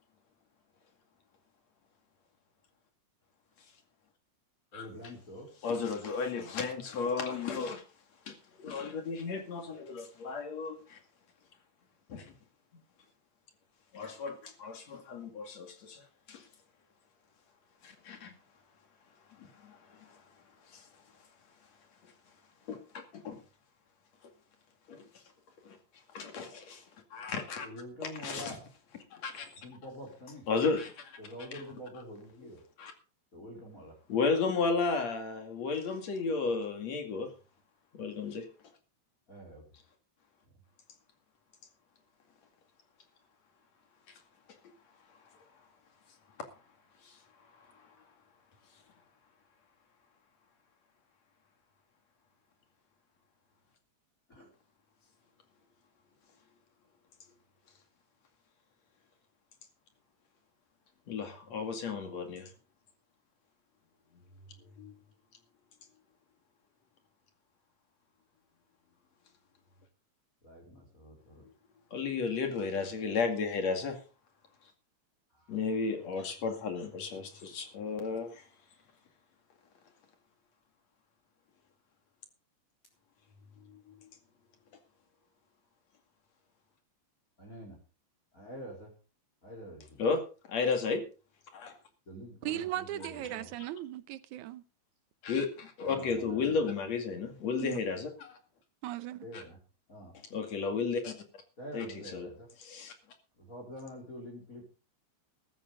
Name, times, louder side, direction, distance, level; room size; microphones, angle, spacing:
voice 1, 4.7-5.5 27.6-28.6 29.5-30.5 31.2-32.6 33.3-33.9 39.3-39.6 54.3-54.5 70.4-71.4 75.3-75.5 77.1-77.5 87.4-87.8 88.3-88.9 89.4-90.0 92.1-93.5 95.8-96.6 99.2-99.6 99.9-100.1 101.6-102.5 103.4-104.6, equal, 25° left, 4.5 m, -46 dB
voice 2, 5.6-7.8 8.3-11.0 12.1-12.3 13.9-16.0 16.3-16.4 17.8-18.3 19.4-20.1 20.7-20.8 22.7-23.4 24.9-25.0 25.7-25.8 26.1-26.8 27.1-27.7 28.2-28.6 29.1-29.7 30.5-31.2 32.8-32.9 34.1-37.3 37.9-38.5 61.1-62.5 64.8-64.9 71.9-74.0 75.5-78.4 83.7-84.1 90.0-90.2 90.5-91.0 91.5-91.7 95.2-98.4 99.3-99.4 100.3-101.1 101.7-101.9 102.1-102.3 102.6-102.9, left 4 dB, 65° left, 3.5 m, -33 dB
voice 3, 92.4-94.6 97.6-97.8 98.8-99.3, right 12 dB, 85° right, 2.3 m, -37 dB
14.0 x 14.0 x 3.9 m
omnidirectional pair, 3.3 m